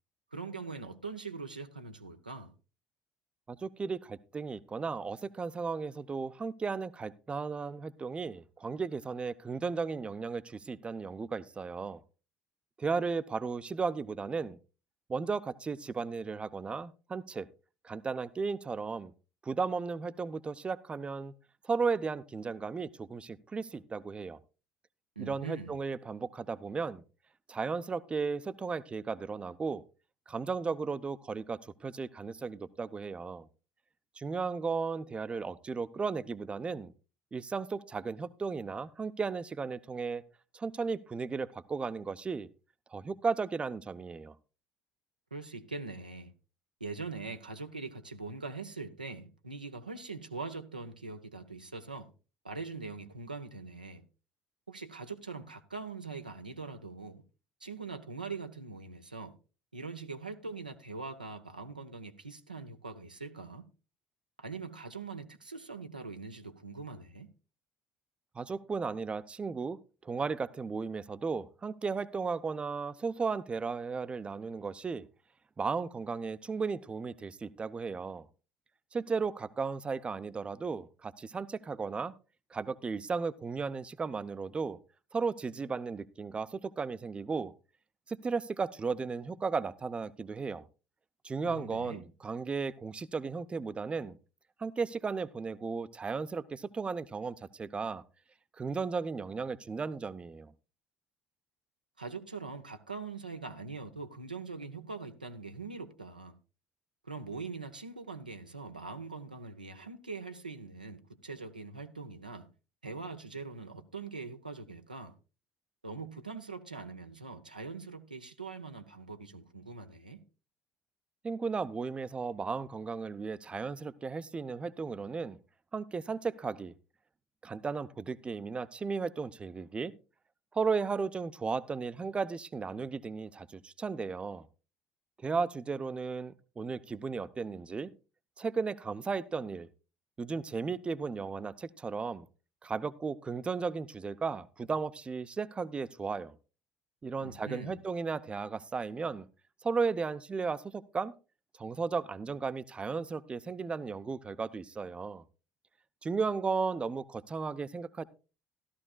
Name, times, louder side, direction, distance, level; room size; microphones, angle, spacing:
voice 1, 0.3-2.5 25.2-25.8 45.3-46.3 46.8-52.1 52.4-54.1 54.7-57.2 57.6-59.4 59.7-63.7 64.4-67.3 91.4-92.0 102.0-106.4 107.0-112.5 112.8-115.1 115.8-120.2 147.2-147.8, right 4 dB, 90° right, 0.6 m, -42 dB
voice 2, 3.5-12.0 12.8-14.6 15.1-17.5 17.8-19.1 19.4-21.3 21.6-24.4 25.2-27.0 27.5-29.8 30.3-33.5 34.2-36.9 37.3-40.2 40.5-42.5 42.9-44.4 68.3-75.1 75.6-78.3 78.9-82.1 82.5-84.8 85.1-87.5 88.1-90.7 91.2-94.2 94.6-98.0 98.6-100.5 121.2-125.4 125.7-126.7 127.4-129.9 130.5-134.5 135.2-137.9 138.4-139.7 140.2-142.3 142.6-146.3 147.0-149.3 149.6-151.1 151.6-155.2 156.0-158.0, right 4 dB, 25° right, 0.6 m, -35 dB
14.0 x 13.0 x 2.3 m
figure-of-eight pair, 55°, 4 cm